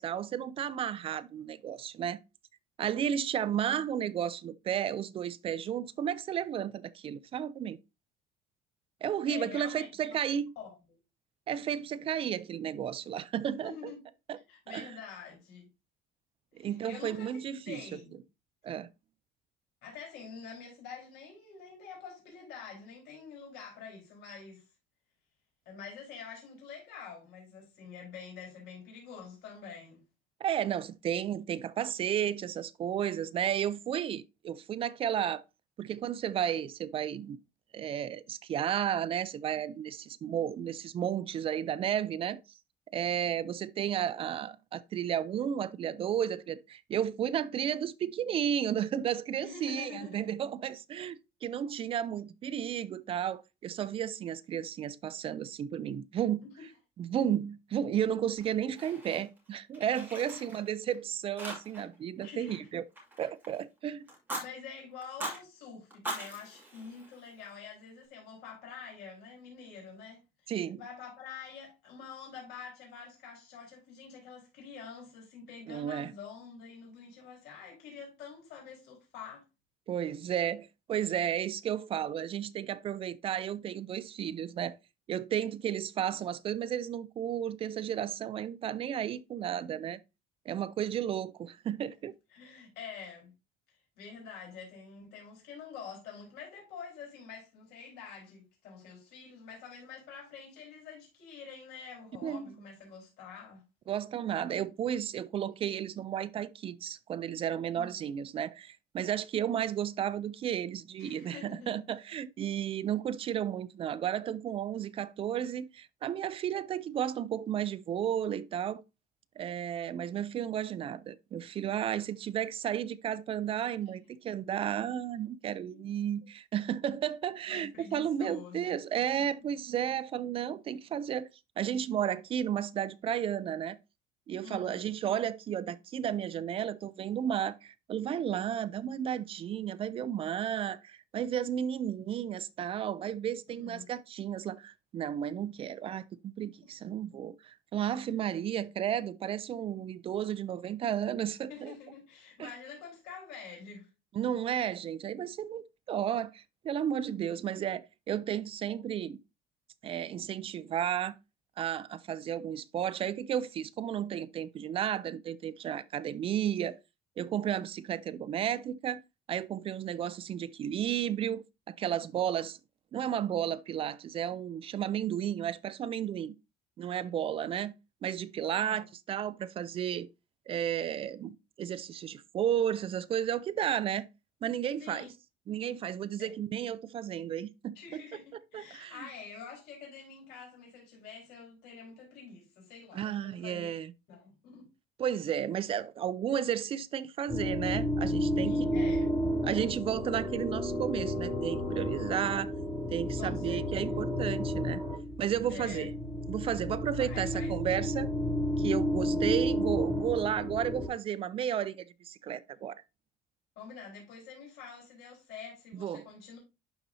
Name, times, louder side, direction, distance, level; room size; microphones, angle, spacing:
voice 1, 0.0-2.2 2.8-7.8 9.0-10.5 11.5-13.9 14.3-14.4 14.7-14.9 16.6-17.8 18.6-18.9 30.4-35.4 35.8-37.4 37.7-42.4 42.9-56.4 57.0-62.8 63.2-64.0 70.5-70.8 75.7-76.1 79.9-84.8 85.1-90.0 90.5-92.1 102.2-102.5 103.9-118.8 119.4-131.3 131.6-133.8 134.3-151.7 152.4-152.5 154.1-159.2 159.8-161.1 161.6-166.8 167.2-169.0 169.3-172.6 172.9-176.3 176.8-177.7 178.0-180.1 180.5-184.1 184.4-185.0 185.5-188.0 188.5-189.1 192.9-193.9 195.0-198.6 199.4-202.5 202.9-204.8 205.2-205.9 206.3-208.1 208.6-212.8 215.7-216.1, right 9 dB, 35° right, 0.3 m, -33 dB
voice 2, 9.3-10.2 10.6-11.0 13.6-14.0 14.5-15.7 16.5-17.4 17.7-18.2 19.8-24.6 25.7-30.0 49.4-50.2 56.6-56.7 60.3-60.4 62.2-62.7 64.4-70.5 70.8-79.4 92.3-93.3 94.0-103.6 107.7-108.0 111.0-111.8 125.7-126.0 127.5-128.8 134.4-134.9 143.5-143.9 149.7-149.8 151.5-153.9 178.4-178.8 184.8-185.1 186.2-186.3 187.8-193.7 194.1-194.7 198.4-199.0 203.2-204.3 205.5-205.9 207.0-207.5 213.6-216.4, left 6 dB, 70° left, 3.9 m, -47 dB
Fire, 58.4-59.5 59.7-61.0 61.4-61.9 62.2-63.6 64.1-64.5 65.0-65.4 65.9-67.5, right 1 dB, 10° right, 2.3 m, -41 dB
sound 1, 197.3-210.9, equal, 10° left, 2.5 m, -31 dB
11.5 x 4.1 x 2.6 m
cardioid pair, 155°, 17 cm